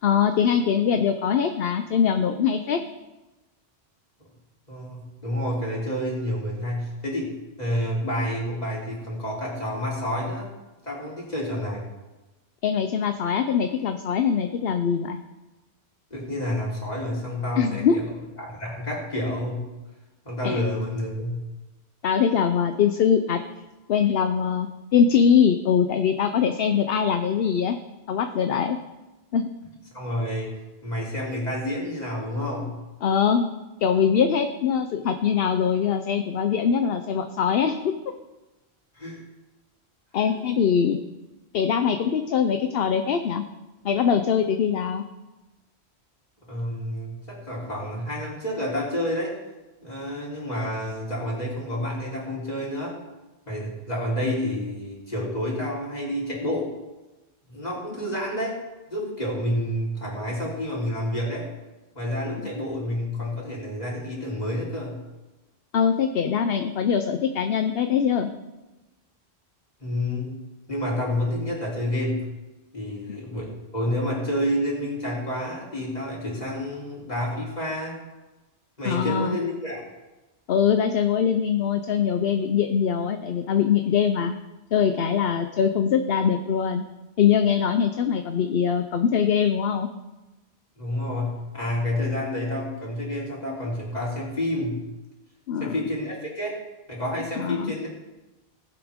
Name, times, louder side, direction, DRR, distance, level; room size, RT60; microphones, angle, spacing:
voice 1, 0.0-2.8 12.6-15.2 17.6-18.0 20.4-20.6 22.0-23.4 23.9-27.8 28.1-28.8 29.3-29.5 33.0-33.5 33.8-38.1 40.1-41.0 41.5-43.4 43.8-45.0 65.7-68.3 78.8-79.4 80.5-84.3 84.7-86.8 87.2-89.9 95.5-95.8 97.4-97.7, left 7 dB, 65° left, 7 dB, 0.9 m, -22 dB
voice 2, 4.7-7.3 7.6-10.5 10.8-11.8 16.1-18.1 18.4-19.7 20.2-21.4 29.9-30.5 30.8-32.8 38.9-39.2 40.2-40.3 46.5-49.4 49.8-53.0 53.5-56.7 57.5-58.6 58.9-61.5 62.0-65.0 69.8-70.3 70.7-72.3 72.7-78.0 78.8-79.8 90.8-94.9 95.6-96.6 96.9-97.9, left 1 dB, 40° left, -5 dB, 3.6 m, -29 dB
19.5 x 8.0 x 3.6 m, 1.1 s
omnidirectional pair, 1.1 m